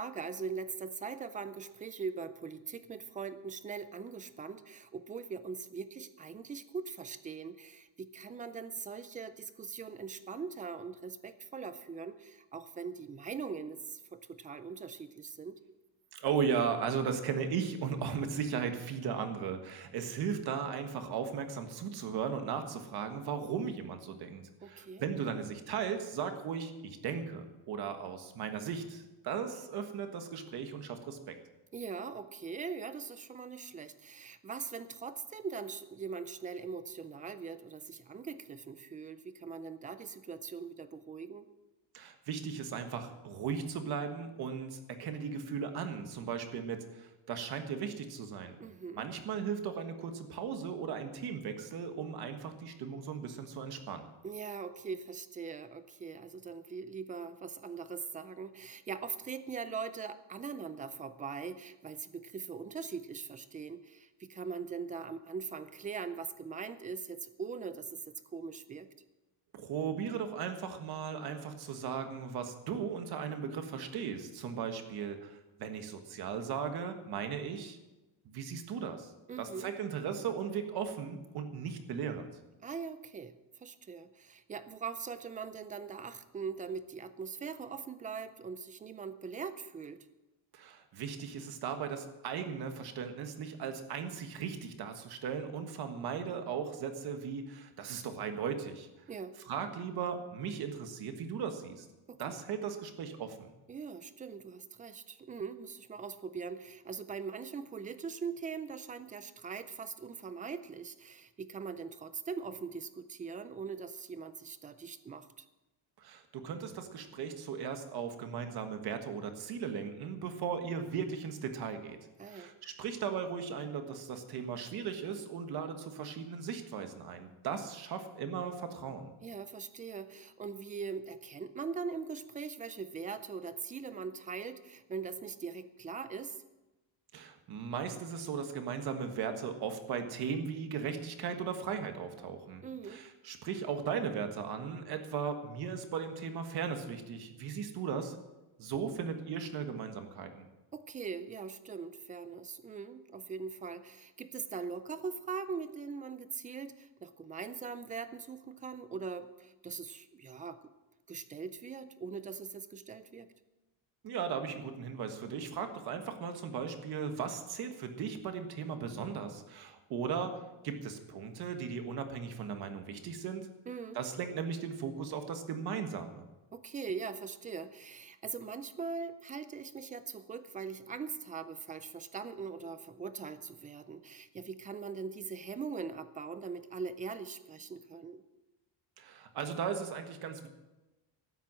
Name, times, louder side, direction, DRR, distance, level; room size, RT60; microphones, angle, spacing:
voice 1, 0.0-15.6 24.6-25.1 31.7-41.4 48.6-49.1 54.2-68.9 79.3-79.7 82.6-90.0 99.1-99.4 102.1-102.4 103.7-115.3 122.2-122.5 129.2-136.4 142.6-143.0 150.7-160.7 161.1-163.3 173.7-174.0 176.5-188.2, right 5 dB, 15° right, 12 dB, 0.4 m, -41 dB
voice 2, 16.1-31.4 41.9-48.6 48.9-54.1 69.5-77.8 78.2-79.1 79.4-82.3 90.5-98.9 99.5-101.9 102.2-103.5 116.0-122.0 122.3-129.1 137.1-148.2 148.6-150.4 164.0-173.5 173.9-176.3 189.0-190.5, right 7 dB, 50° right, 7 dB, 1.5 m, -37 dB
13.0 x 9.2 x 7.5 m, 1.1 s
cardioid pair, 175°, 48 cm